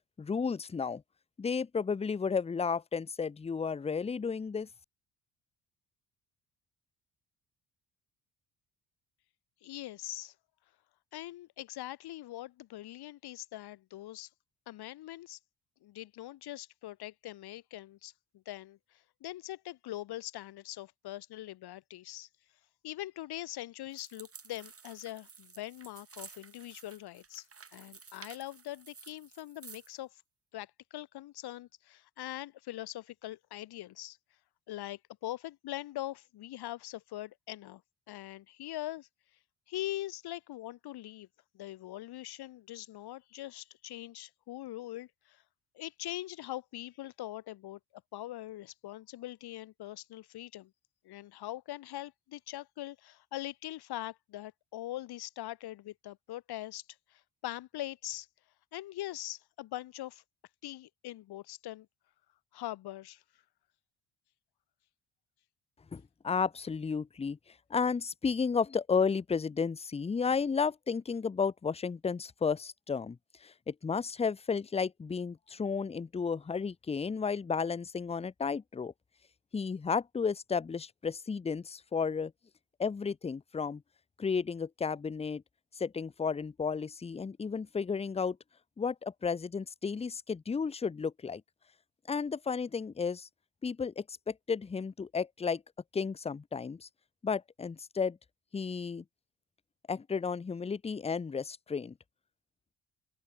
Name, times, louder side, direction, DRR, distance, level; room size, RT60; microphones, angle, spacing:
voice 1, 0.2-1.0 1.4-4.7 65.9-67.4 67.7-78.9 79.5-82.3 82.8-83.8 84.2-85.4 85.8-88.4 88.8-91.4 92.1-93.3 93.6-95.6 95.9-96.9 97.2-98.2 98.5-99.0 99.9-101.9, left 5 dB, 15° left, 0.5 m, -33 dB
voice 2, 9.6-10.3 11.1-14.3 14.7-15.4 15.8-22.3 22.8-27.5 27.7-30.1 30.5-34.2 34.7-37.8 38.1-39.1 39.7-41.3 41.5-45.4 45.7-47.8 48.1-50.7 51.0-56.8 57.1-58.3 58.7-60.2 60.6-61.9 62.5-63.2, left 15 dB, 70° left, 1.5 m, -42 dB
sound 1, 23.9-30.0, right 5 dB, 35° right, 4.5 m, -53 dB
open air
supercardioid pair, 80°, 40 cm